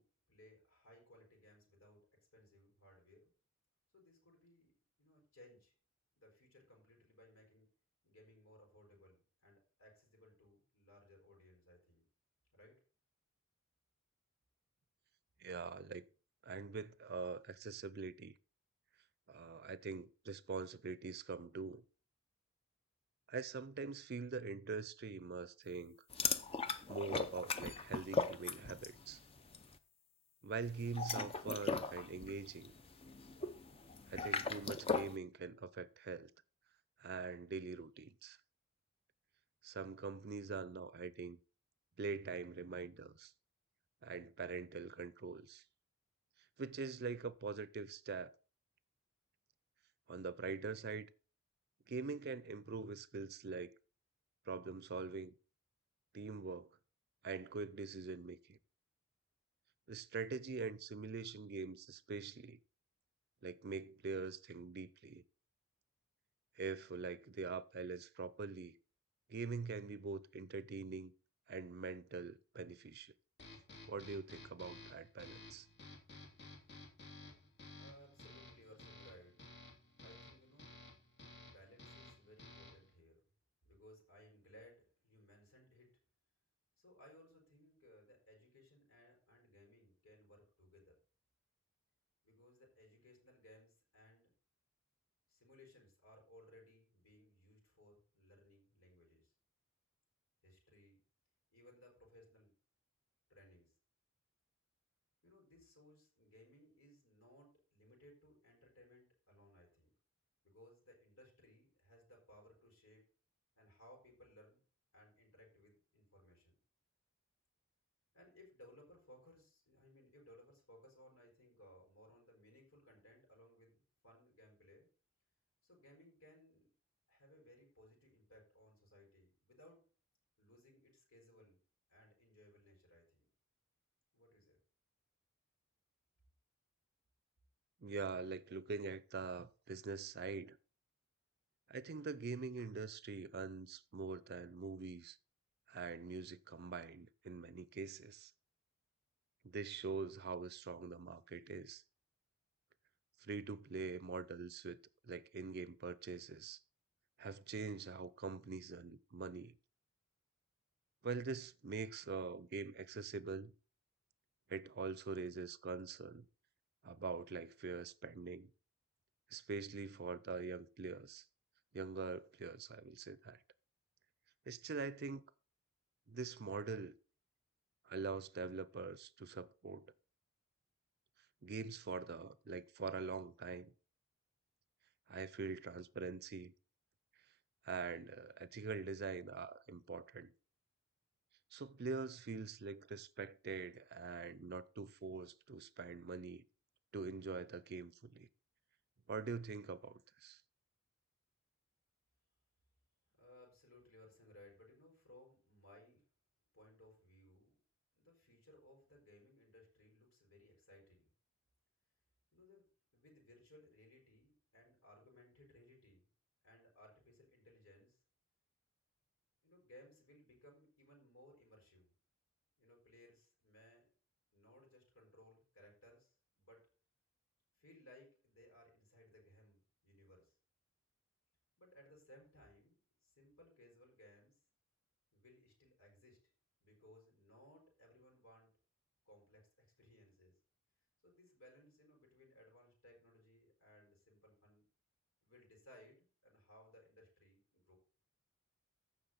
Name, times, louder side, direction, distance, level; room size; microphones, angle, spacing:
voice 1, 0.0-2.0 2.3-3.3 3.9-4.7 5.0-5.7 6.2-7.7 8.0-12.0 12.5-12.8 77.8-79.4 80.0-80.8 81.3-83.1 83.6-85.9 86.8-90.9 92.2-94.3 95.3-99.3 100.4-101.0 101.5-102.5 103.3-103.7 105.2-109.9 110.4-113.1 113.6-114.6 114.9-116.6 118.1-124.9 125.6-126.7 127.1-129.8 130.4-131.6 131.9-133.3 134.1-134.6 203.2-206.0 206.5-207.5 207.9-211.1 212.3-212.6 212.9-216.1 216.4-218.0 219.4-221.9 222.6-223.9 224.3-226.7 227.6-230.4 231.6-234.4 235.1-236.2 236.6-238.5 239.1-240.3 241.0-244.6 245.2-247.7, left 1 dB, 85° left, 5.6 m, -63 dB
voice 2, 15.4-16.1 16.4-18.4 19.3-21.8 23.3-26.0 26.9-29.2 30.4-32.7 34.1-36.3 37.0-38.4 39.6-41.4 42.0-43.3 44.0-45.6 46.6-48.3 50.1-51.1 51.9-53.7 54.5-55.3 56.1-56.7 57.2-58.6 59.9-62.6 63.4-65.2 66.6-68.8 69.3-71.1 71.5-73.1 73.9-75.7 137.8-140.6 141.7-145.2 145.7-148.3 149.4-151.8 153.2-154.8 155.0-156.6 157.2-159.5 161.0-163.5 164.5-166.3 166.8-168.5 169.3-171.2 171.7-173.4 174.5-175.2 176.1-177.0 177.8-179.9 181.4-183.7 185.1-186.5 187.6-190.3 191.5-196.4 196.9-198.3 199.1-200.4, right 4 dB, 50° right, 0.5 m, -44 dB
sound 1, 26.1-29.0 29.3-29.6 30.8-35.2, left 4 dB, 30° left, 0.7 m, -38 dB
sound 2, 73.4-82.9, left 2 dB, 55° left, 2.9 m, -56 dB
14.5 x 6.2 x 4.1 m
head